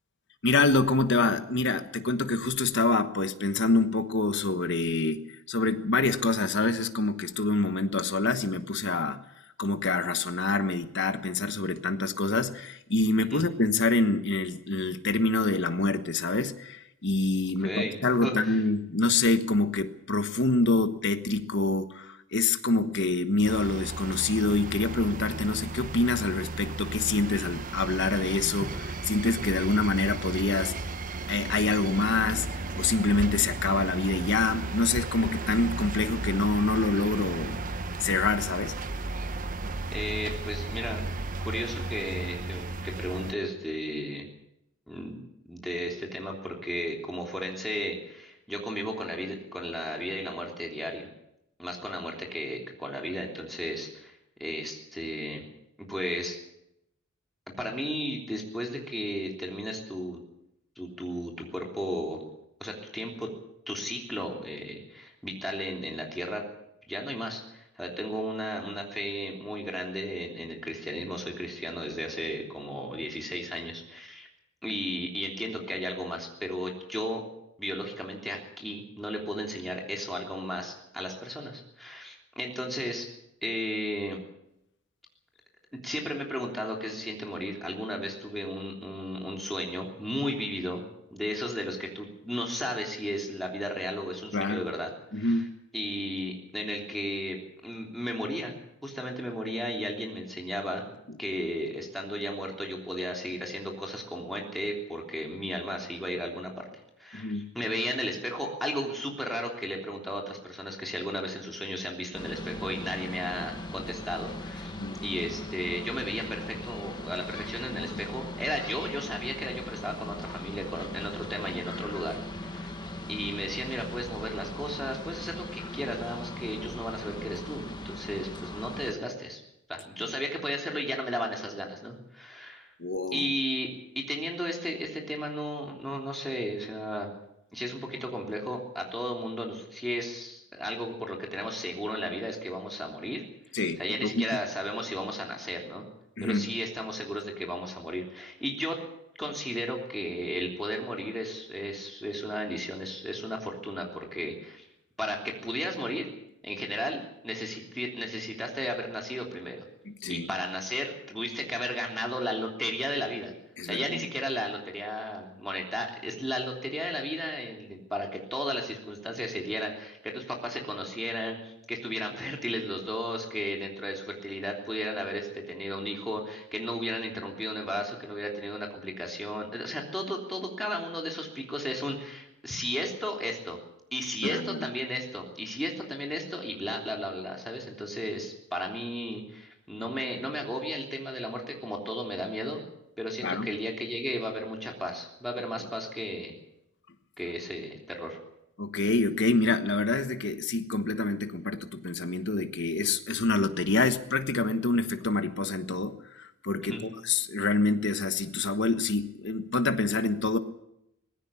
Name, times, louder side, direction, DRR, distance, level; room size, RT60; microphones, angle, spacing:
voice 1, 0.4-9.2 9.6-30.7 31.3-37.6 38.0-38.8 94.3-94.6 95.1-95.6 107.1-107.5 114.8-115.0 117.7-117.9 132.8-133.3 143.5-144.4 146.2-146.5 159.9-160.3 163.6-164.0 184.2-184.7 189.8-189.9 193.2-193.5 198.6-210.4, left 3 dB, 60° left, 10 dB, 1.3 m, -26 dB
voice 2, 17.6-18.0 18.2-18.6 39.9-41.0 41.4-44.2 44.9-45.2 45.4-51.1 51.6-54.1 54.4-55.5 55.8-56.4 57.6-60.2 60.8-62.2 62.6-63.3 63.7-66.4 66.9-74.3 74.6-77.2 77.6-83.1 83.4-84.2 85.8-90.8 91.1-95.4 95.7-98.6 98.8-100.8 101.2-106.7 107.0-122.7 123.1-129.4 129.7-132.7 133.1-133.7 133.9-137.1 137.5-143.2 143.8-145.8 146.2-148.8 149.2-154.7 155.0-156.0 156.4-157.0 157.2-159.6 160.1-163.3 163.6-183.6 183.9-192.6 193.0-196.3 197.2-198.2 206.6-206.8, equal, ahead, -1 dB, 3.3 m, -34 dB
sound 1, 23.5-43.3, right 3 dB, 40° right, 0.9 m, -35 dB
sound 2, 112.1-128.9, left 1 dB, 20° left, 1.5 m, -39 dB
19.5 x 16.5 x 8.5 m, 0.81 s
head